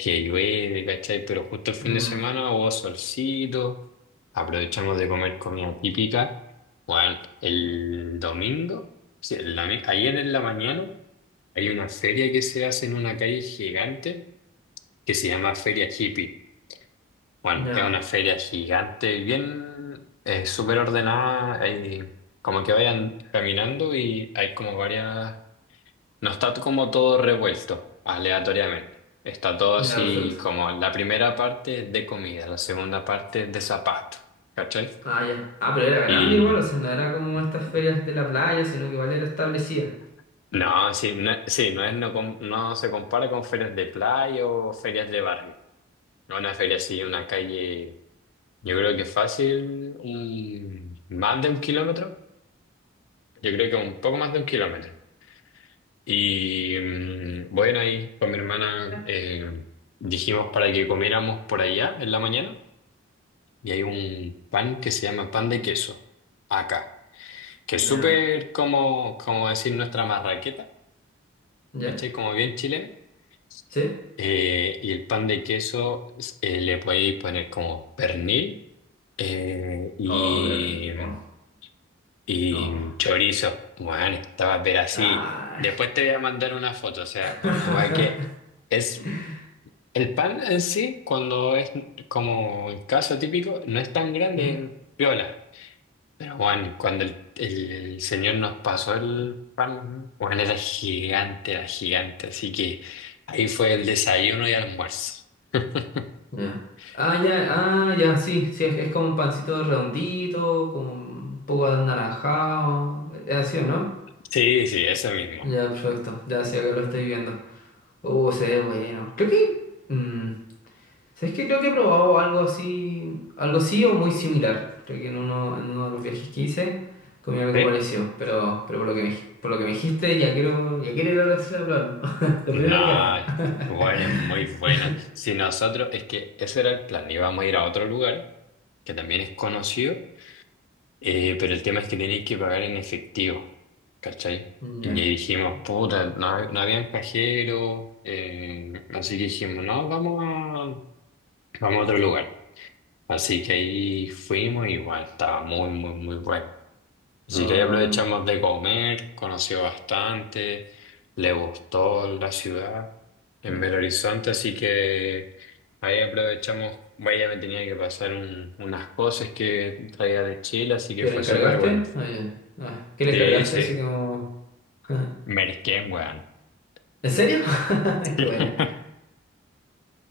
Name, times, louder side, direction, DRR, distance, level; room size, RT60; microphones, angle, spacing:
voice 1, 0.0-3.8 4.3-6.3 6.9-8.8 9.2-10.9 11.6-14.2 15.1-16.3 17.4-20.0 20.3-22.1 22.4-25.4 26.2-28.9 29.2-34.2 34.6-34.9 36.1-36.6 40.5-45.5 46.3-47.9 48.6-52.1 53.4-54.9 56.1-59.6 60.0-62.5 63.6-66.0 66.5-66.9 67.2-70.7 71.9-72.9 73.5-73.6 74.2-78.6 79.2-81.2 82.3-85.2 85.6-88.2 88.7-89.0 89.9-91.8 92.1-94.7 95.0-95.7 96.2-105.2 105.5-106.1 106.8-107.0 114.3-115.5 127.5-127.8 132.5-133.3 133.7-134.9 135.2-138.2 138.9-140.4 141.0-143.4 144.0-144.4 144.8-150.8 151.6-152.3 152.6-152.7 153.1-156.5 157.3-160.9 161.2-162.9 163.4-165.5 165.8-171.8 173.1-173.7 175.3-176.2 178.2-178.8, left 6 dB, 80° left, 11 dB, 0.3 m, -25 dB
voice 2, 1.8-2.2 17.6-17.9 29.8-30.3 35.0-39.9 58.9-59.0 67.7-68.1 71.7-72.0 73.7-73.9 80.1-81.2 82.5-82.8 84.9-85.7 87.2-88.3 89.0-89.4 94.4-94.5 106.3-106.6 106.9-113.9 115.4-117.6 118.0-119.5 119.9-120.4 121.2-126.7 127.2-134.9 144.6-145.0 157.3-158.0 163.5-163.6 171.0-172.3 172.6-174.3 174.9-175.1 177.0-178.5, left 1 dB, 45° left, 1 dB, 0.7 m, -24 dB
4.8 x 2.3 x 3.9 m, 0.85 s
head